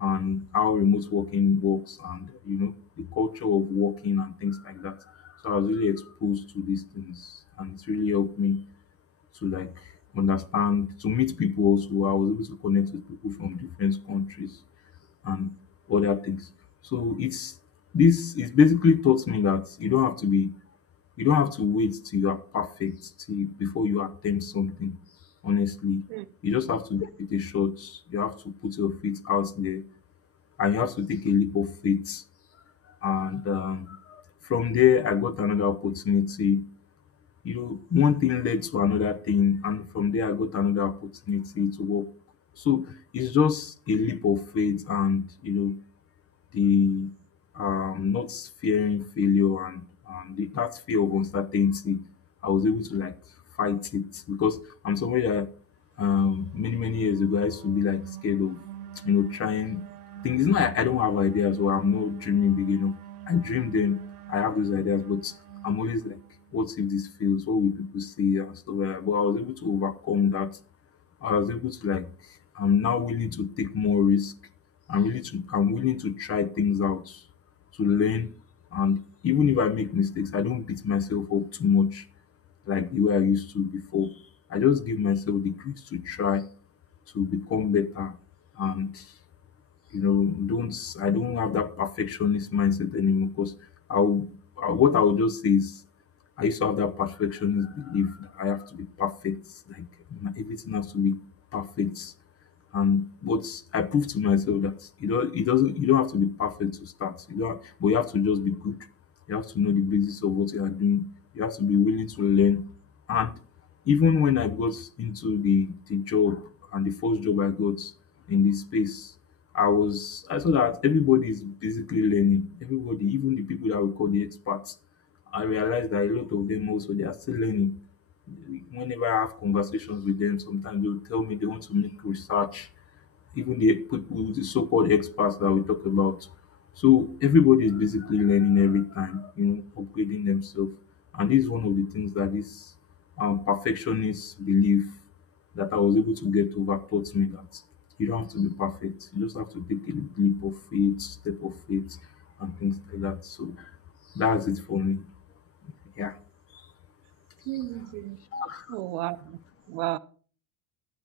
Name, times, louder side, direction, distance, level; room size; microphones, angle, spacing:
voice 1, 0.0-5.0 5.4-8.6 9.4-9.7 10.1-14.6 15.2-15.5 15.9-16.5 16.8-17.5 17.9-20.5 21.2-22.9 23.3-25.0 25.4-26.0 26.4-29.8 30.6-32.2 33.0-34.2 34.5-36.7 37.4-42.1 42.6-42.9 43.1-45.8 46.5-47.1 47.5-52.0 52.4-53.2 53.6-54.6 54.8-55.5 56.0-58.6 59.0-59.8 60.2-63.0 63.3-64.0 64.3-65.3 65.6-66.2 66.5-70.5 71.2-72.1 72.5-74.3 74.9-77.2 77.8-78.3 78.7-82.1 82.7-84.1 84.5-86.5 87.1-88.2 88.6-89.1 89.9-93.5 93.9-95.8 96.4-99.4 99.7-101.3 101.5-102.1 102.7-108.8 109.3-111.1 111.3-112.6 113.1-113.4 113.9-116.4 116.7-117.9 118.3-119.1 119.5-124.7 125.3-127.8 128.3-132.7 133.3-136.2 136.8-140.7 141.1-142.7 143.2-144.9 145.5-147.6 148.0-151.8 152.4-153.7 154.1-155.1 156.0-156.2 157.5-157.6 158.3-158.8, left 6 dB, 30° left, 0.8 m, -25 dB
sound 1, 56.1-66.6, right 14 dB, 85° right, 1.0 m, -44 dB
voice 2, 157.5-158.2 158.7-159.4 159.7-160.0, right 18 dB, 60° right, 0.7 m, -32 dB
12.5 x 8.8 x 4.3 m
hypercardioid pair, 90°, 44 cm